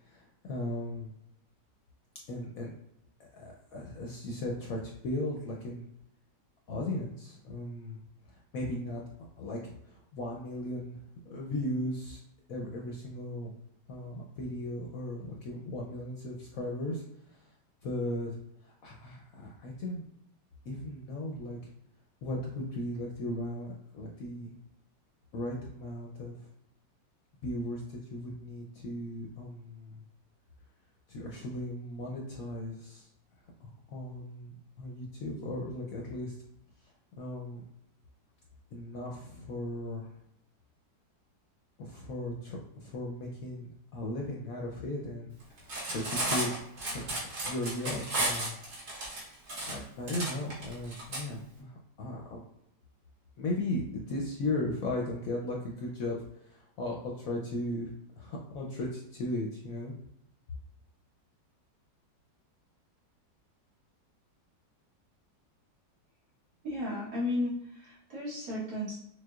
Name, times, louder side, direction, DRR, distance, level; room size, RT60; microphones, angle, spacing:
voice 1, 0.0-1.1 2.3-2.7 3.2-5.9 6.7-8.0 8.3-9.0 9.4-11.0 11.2-12.2 12.5-13.5 13.9-17.0 17.3-17.4 17.8-18.3 18.6-20.0 20.6-21.7 22.2-24.6 25.3-26.5 27.4-30.0 31.1-33.1 33.6-36.3 37.2-37.6 38.7-40.1 41.8-48.6 49.0-49.2 49.7-52.4 53.4-59.9, left 1 dB, 65° left, -1 dB, 0.9 m, -37 dB
Cutlery silverware, 45.6-51.2, right 1 dB, 45° right, 1.5 m, -33 dB
voice 2, 66.6-69.0, left 1 dB, 70° right, -5 dB, 2.0 m, -34 dB
6.3 x 2.2 x 2.3 m, 0.77 s
omnidirectional pair, 1.9 m